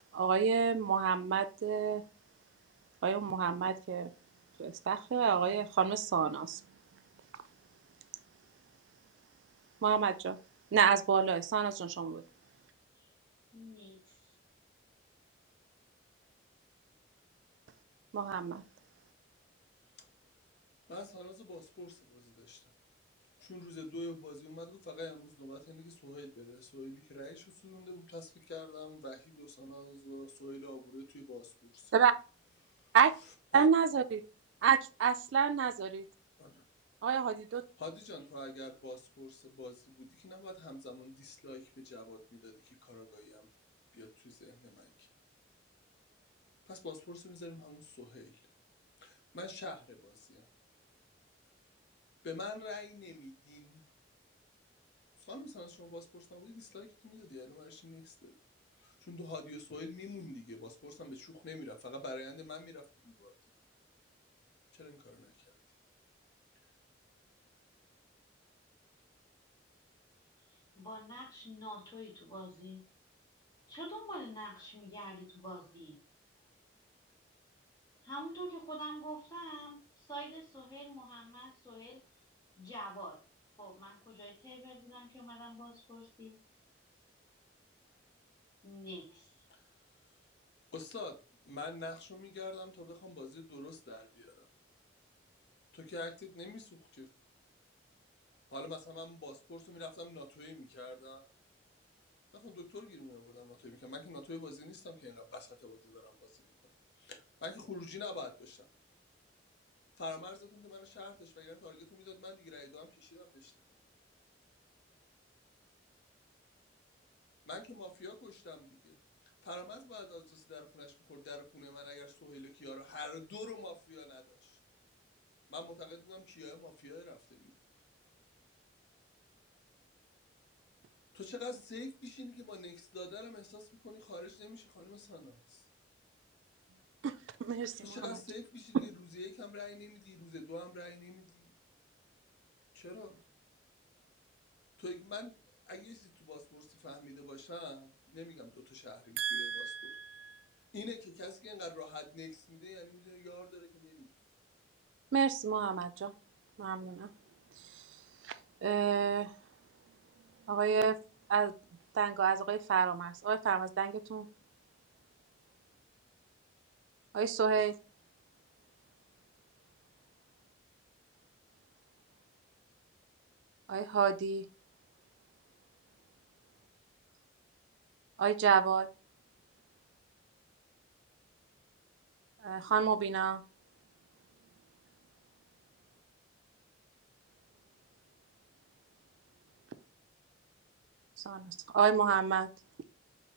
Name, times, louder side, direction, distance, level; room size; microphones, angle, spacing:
voice 1, 0.1-2.0 3.0-4.1 4.6-6.6 9.8-10.4 10.7-12.2 18.1-18.6 31.9-32.1 32.9-33.1 33.5-34.2 34.6-36.0 37.0-37.6 137.0-137.1 137.4-138.1 149.2-150.3 155.1-156.1 156.6-157.1 158.2-158.3 158.6-159.3 160.5-161.0 161.3-161.5 161.9-164.3 167.1-167.7 173.7-174.5 178.2-178.9 182.4-183.4 191.3-192.5, right 7 dB, 80° right, 0.3 m, -29 dB
voice 2, 13.5-14.2 70.8-72.8 73.7-76.0 78.0-82.0 82.6-83.2 83.6-86.4 88.6-89.3, right 1 dB, 20° left, 1.4 m, -47 dB
voice 3, 20.9-22.6 23.4-31.9 32.8-32.9 33.5-33.7 36.4-36.6 37.8-43.5 43.9-45.1 46.7-48.3 49.0-50.5 52.2-53.8 55.2-58.3 58.8-63.3 64.7-65.5 89.5-89.6 90.7-91.2 91.4-94.5 95.7-97.1 98.5-101.3 102.3-106.5 107.0-108.6 110.0-113.5 117.5-119.0 119.4-124.6 125.5-127.5 131.1-135.6 137.8-141.5 142.7-143.2 144.8-145.4 145.7-150.0 150.7-154.1, left 2 dB, 60° left, 0.6 m, -47 dB
4.5 x 2.8 x 2.9 m
head